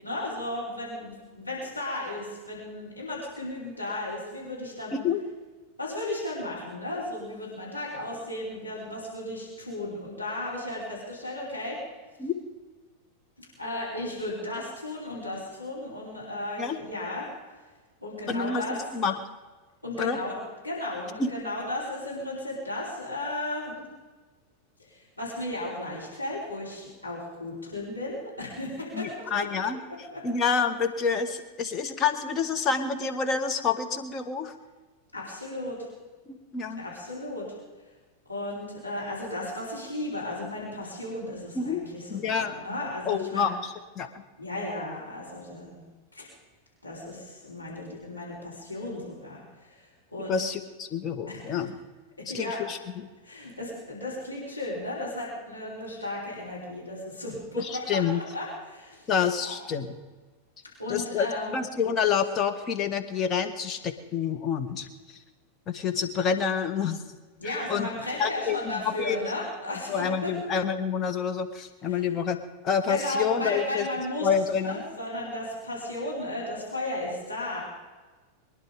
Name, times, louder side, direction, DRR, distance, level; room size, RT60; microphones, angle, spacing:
voice 1, 0.0-5.0 5.8-11.8 13.6-17.3 18.0-18.8 19.8-20.4 20.6-23.8 24.8-29.1 29.4-29.5 29.9-30.2 35.1-35.8 36.8-37.5 38.3-43.5 44.4-45.8 46.1-46.2 46.8-50.4 51.5-51.6 52.2-52.6 53.2-59.1 59.4-59.6 60.8-61.5 67.4-70.5 71.9-72.2 72.9-74.3 74.6-77.6, left 1 dB, 90° left, -6 dB, 4.9 m, -35 dB
voice 2, 18.3-19.1 20.0-20.2 21.2-21.3 28.9-29.8 30.2-34.5 36.3-36.9 41.5-41.8 42.1-42.6 43.0-44.1 50.3-51.7 52.3-53.1 57.6-58.2 59.1-60.0 60.9-61.3 61.5-65.2 65.7-67.0 67.4-67.9 68.2-69.2 69.9-72.4 72.6-73.9 74.2-74.8, left 6 dB, 30° left, 7 dB, 1.6 m, -28 dB
24.0 x 10.5 x 5.2 m, 1.3 s
figure-of-eight pair, 90°, 0 cm